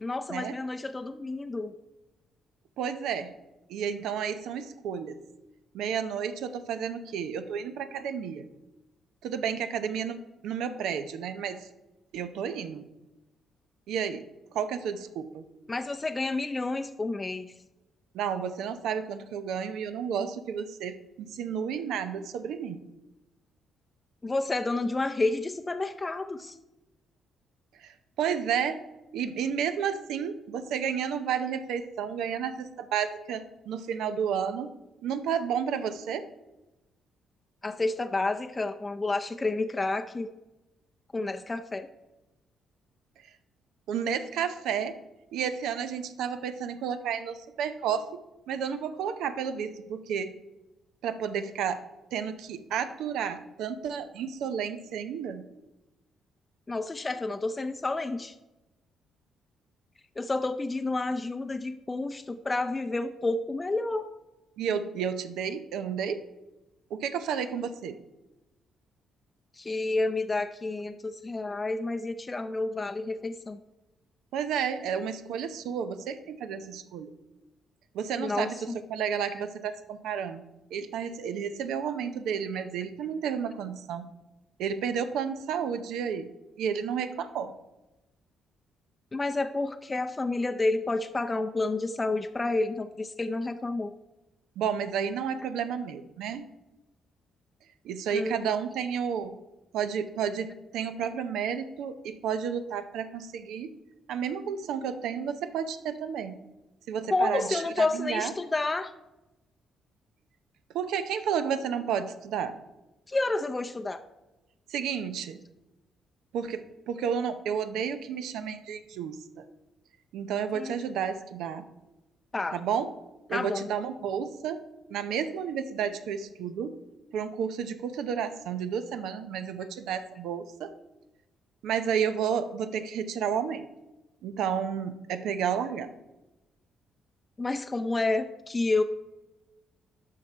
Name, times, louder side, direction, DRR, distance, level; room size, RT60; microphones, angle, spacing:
voice 1, 0.0-1.7 15.7-17.5 24.2-26.6 37.6-40.3 41.1-41.9 56.7-58.3 60.2-64.1 69.5-73.6 78.2-78.8 82.5-82.6 89.1-93.9 98.1-98.4 107.1-108.9 113.1-114.0 120.5-120.8 122.3-122.6 123.3-123.7 137.4-138.8, left 2 dB, 20° left, 7 dB, 0.5 m, -30 dB
voice 2, 2.8-3.3 3.7-5.2 5.7-8.5 9.2-11.7 12.1-12.8 13.9-14.2 14.5-15.5 18.1-22.8 27.8-28.8 29.1-34.7 35.0-36.3 43.9-45.0 45.3-50.3 51.0-51.8 52.1-55.5 64.6-66.2 66.9-68.0 74.3-77.1 77.9-80.4 80.7-84.1 84.6-86.3 86.6-87.5 94.6-96.4 97.8-99.4 99.7-103.7 104.1-106.4 106.9-108.3 110.7-112.6 114.7-115.4 116.3-119.4 120.1-121.7 122.5-122.9 123.3-124.6 124.9-126.8 127.1-130.7 131.6-133.7 134.2-135.9, right 7 dB, 85° right, 10 dB, 0.7 m, -31 dB
11.0 x 5.8 x 4.4 m, 1.0 s
cardioid pair, 90°, 0 cm